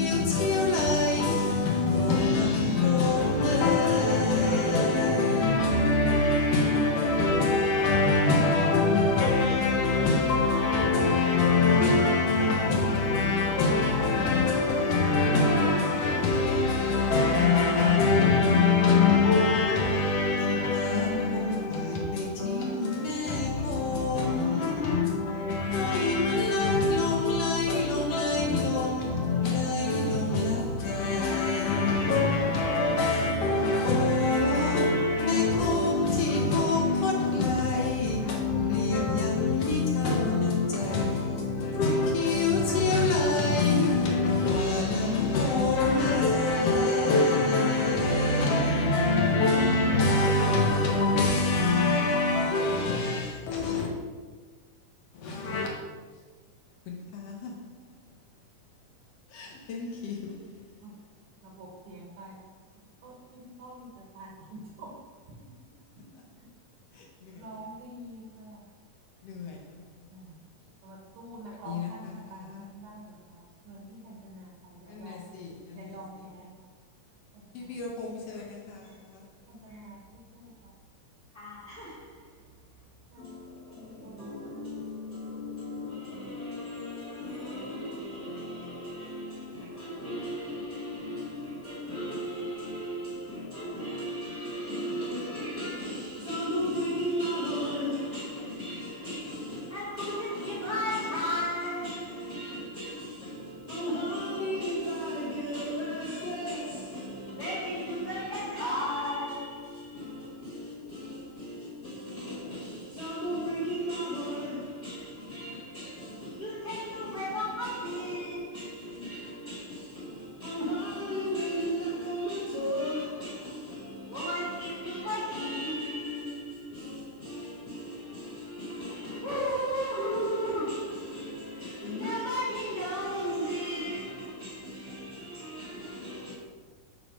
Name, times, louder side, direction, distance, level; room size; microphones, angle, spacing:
voice 1, 0.0-53.9 55.1-55.7 56.9-57.6 59.3-60.4 67.0-67.4 69.2-69.8 71.7-72.6 74.9-76.0 77.5-79.2, left 3 dB, 75° left, 1.4 m, -25 dB
voice 2, 61.4-62.3 63.0-65.4 66.0-66.1 67.3-68.6 70.1-70.4 70.8-75.4 75.7-76.5 77.3-78.3 79.5-80.7 83.1-83.3 83.7-84.4, right 1 dB, 75° right, 2.4 m, -47 dB
voice 3, 81.3-82.4 83.2-136.3, equal, 50° left, 1.3 m, -35 dB
7.4 x 3.3 x 5.0 m
omnidirectional pair, 3.6 m